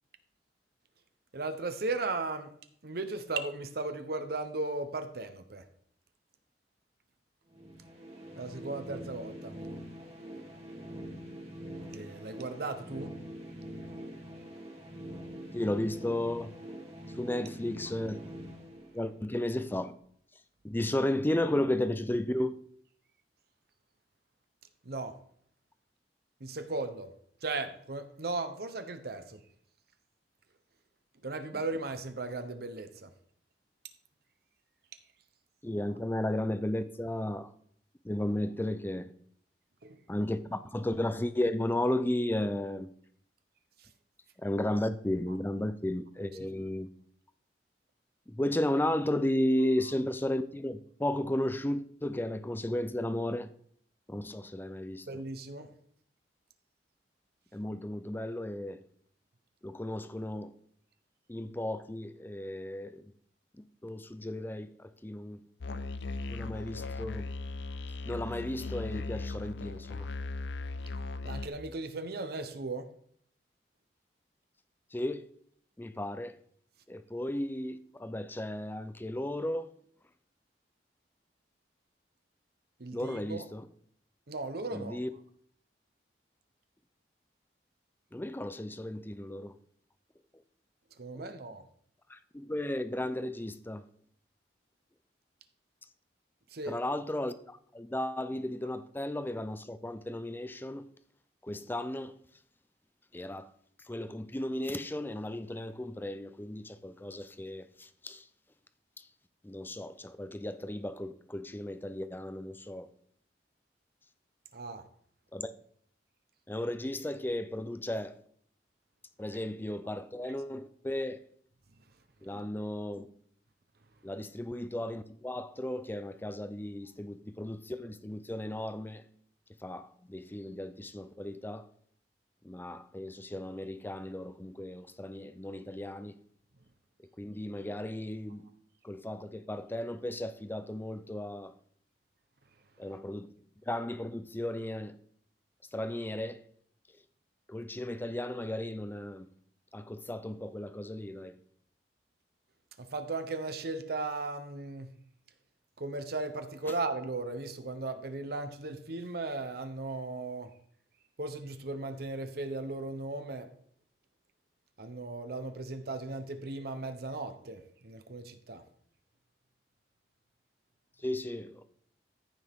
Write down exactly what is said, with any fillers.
E l'altra sera invece stavo, mi stavo riguardando Partenope, la seconda o terza volta. E l'hai guardato tu? Sì, l'ho visto su Netflix eh, qualche mese fa. Di Sorrentino è quello che ti è piaciuto di più? No, il secondo. Cioè, no, forse anche il terzo. Per me più bello rimane sempre la grande bellezza. Sì, anche a me la grande bellezza, devo ammettere che anche per fotografie e monologhi è, è un gran bel film, un gran bel film. E, poi ce n'è un altro di sempre Sorrentino, poco conosciuto, che è Le conseguenze dell'amore. Non so se l'hai mai visto. Bellissimo. È molto molto bello e lo conoscono in pochi e lo suggerirei a chi non, non l'ha mai visto, non l'ha mai visto e gli piace Sorrentino, insomma. Anche l'amico di famiglia non è suo? Sì, mi pare. E poi, vabbè, c'è anche Loro. Il Loro l'hai Divo? visto? No, loro Il no. Dio. Non mi ricordo se è di Sorrentino Loro. Secondo me no. Comunque, grande regista. Sì. Tra l'altro, al, al David di Donatello aveva non so quante nomination. Quest'anno era quello con più nomination e non ha vinto neanche un premio. Quindi c'è qualcosa che non so, c'è qualche diatriba col, col cinema italiano. Non so. Ah, Vabbè, è un regista che produce, per esempio, Partenope. L'hanno l'ha distribuito a ventiquattro, che è una casa di, distribu- di produzione e distribuzione enorme, che fa dei film di altissima qualità, ma penso siano americani loro, comunque, o stranieri, non italiani, e quindi magari col fatto che Partenope si è affidato molto a, a una produ- grandi produzioni eh, straniere, col cinema italiano magari non ha, ha cozzato un po' quella cosa lì, dai. ha fatto anche una scelta mh, commerciale particolare loro, hai visto quando per il lancio del film eh, hanno, forse giusto per mantenere fede al loro nome, hanno- l'hanno presentato in anteprima a mezzanotte in alcune città. Sì, sì,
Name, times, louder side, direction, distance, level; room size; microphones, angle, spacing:
voice 1, 1.3-2.5 2.8-5.7 8.4-9.6 11.9-13.1 24.8-25.2 26.4-27.1 27.4-29.4 31.2-33.1 39.8-40.0 43.8-43.9 55.1-55.7 71.2-72.9 82.8-83.5 84.3-85.0 91.0-91.6 96.5-96.8 114.5-114.9 152.8-154.9 155.8-160.5 161.2-163.5 164.8-168.6, right 3 dB, 60° right, 0.9 m, -36 dB
sound 1, 7.5-19.4, equal, 35° right, 2.2 m, -44 dB
voice 2, 15.5-16.5 17.2-18.2 18.9-20.0 20.6-22.6 31.5-31.6 35.6-37.5 38.0-39.1 40.1-42.9 44.4-46.9 48.3-53.5 54.1-55.2 57.5-58.8 59.6-60.5 61.3-63.1 63.5-65.4 66.3-67.3 68.0-70.1 74.9-75.3 75.8-76.4 76.9-79.7 82.9-83.6 84.7-85.1 88.1-89.5 91.1-91.4 92.1-93.9 96.7-100.9 101.4-102.1 103.1-103.5 103.8-108.3 109.0-109.1 109.4-112.9 115.3-115.5 116.5-118.2 119.2-121.3 122.2-123.1 124.0-129.0 129.6-131.7 132.4-136.2 137.2-138.4 138.8-141.5 142.8-143.3 143.6-145.0 145.7-146.4 147.5-149.3 149.7-151.4 171.0-171.6, left 1 dB, 10° left, 0.5 m, -34 dB
Musical instrument, 65.6-71.5, left 3 dB, 85° left, 0.6 m, -38 dB
14.0 x 6.2 x 3.7 m
head